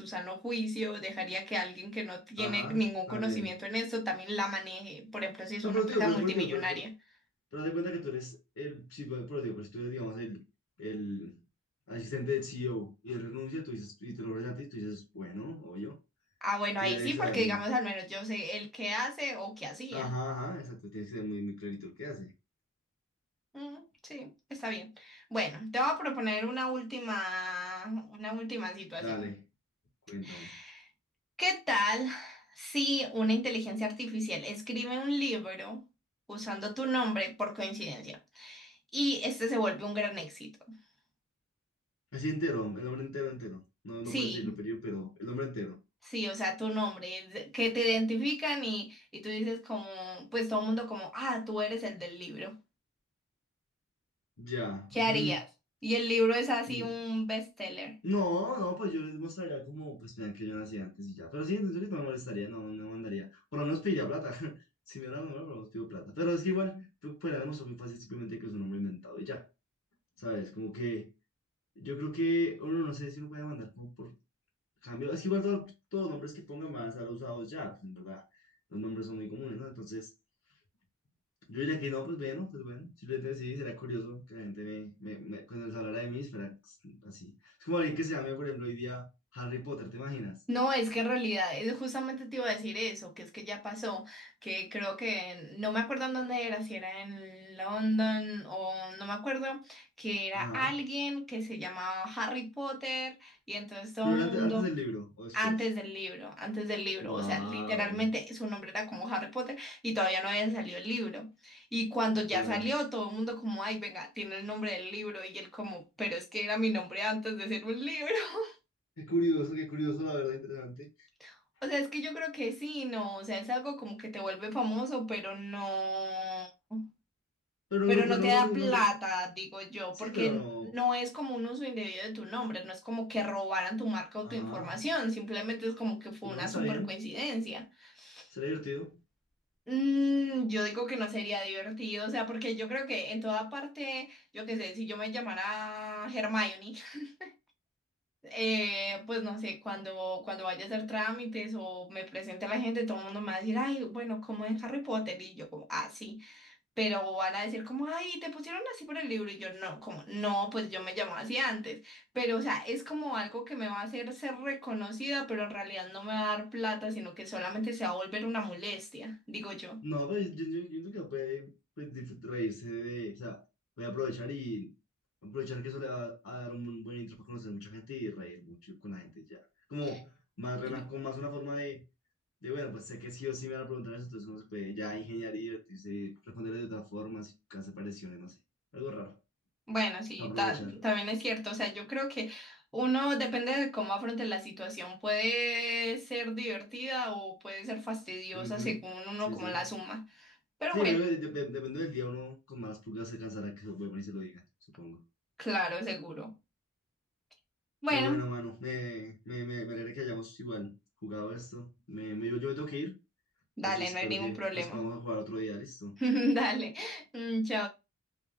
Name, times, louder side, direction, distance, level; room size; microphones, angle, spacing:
voice 1, 0.0-6.9 16.4-20.1 23.5-29.1 30.2-30.9 31.4-35.8 36.3-40.8 44.1-44.5 46.1-52.6 54.9-55.4 55.8-58.0 90.5-104.7 105.3-118.6 121.2-121.4 121.6-126.9 127.9-130.4 130.7-138.3 139.7-147.3 148.2-169.8 180.7-180.8 189.7-200.3 200.6-201.0 205.4-206.3 207.8-208.2 213.6-214.9 216.0-217.7, left 1 dB, ahead, 0.6 m, -34 dB
voice 2, 2.4-2.8 3.1-3.6 5.6-6.8 7.5-10.4 10.8-11.3 11.9-16.0 16.8-17.6 19.9-22.3 29.0-29.4 30.1-30.5 42.1-43.6 43.8-45.8 54.4-55.4 56.7-56.9 58.0-64.6 64.9-69.4 70.2-71.1 71.8-74.1 74.8-78.2 78.7-80.1 81.5-86.7 87.0-89.1 89.3-90.4 100.3-100.7 104.0-105.5 107.0-108.1 112.3-112.7 119.0-120.9 127.7-128.8 129.9-130.7 134.2-134.8 136.2-137.0 138.3-138.9 169.8-171.5 171.8-173.4 173.8-174.7 175.2-178.6 178.8-179.4 179.7-180.1 180.4-181.8 182.4-188.3 188.7-189.1 190.2-190.7 198.3-198.8 199.3-199.6 200.7-204.4 204.8-205.0 207.9-210.7 211.0-212.9 213.6-215.9, left 1 dB, 90° left, 0.7 m, -36 dB
3.2 x 2.3 x 2.3 m
head